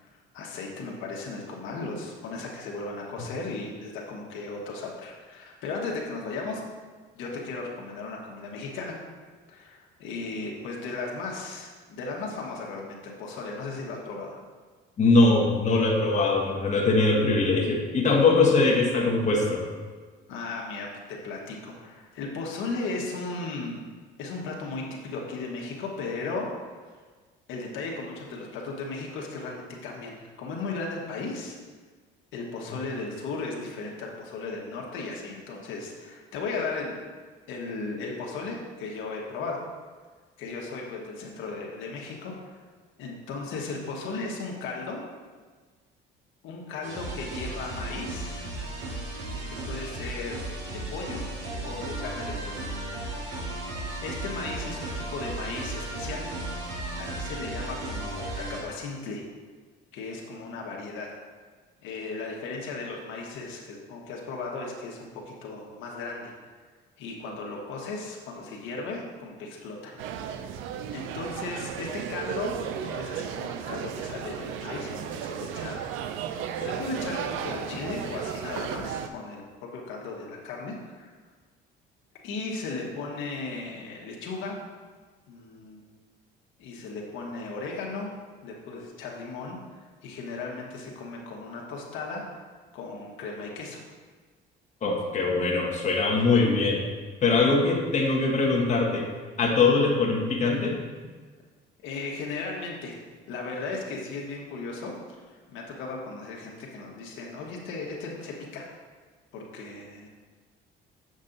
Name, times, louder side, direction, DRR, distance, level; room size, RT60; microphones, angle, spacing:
voice 1, 0.1-6.6 7.1-9.0 9.5-14.4 20.3-23.8 24.2-26.5 27.5-31.6 32.3-37.0 37.5-39.6 40.4-42.6 43.0-45.0 46.4-48.5 49.3-50.4 50.7-51.2 51.6-52.8 54.0-56.3 57.0-59.2 59.9-61.1 61.8-66.3 67.0-70.0 70.9-72.6 72.8-75.9 76.6-81.2 82.2-84.6 85.3-85.8 86.6-88.1 88.4-92.4 92.7-93.8 101.8-103.0 103.3-108.6 109.3-110.1, left 3 dB, 80° left, -2 dB, 1.3 m, -36 dB
voice 2, 15.0-19.6 94.8-96.8 97.2-99.1 99.4-100.8, left 3 dB, 35° left, -1 dB, 1.2 m, -22 dB
High energy loop, 46.8-58.6, right 2 dB, 65° right, 2.2 m, -35 dB
sound 1, 70.0-79.1, right 8 dB, 85° right, 0.5 m, -34 dB
7.5 x 5.3 x 3.9 m, 1.4 s
cardioid pair, 110°, 20 cm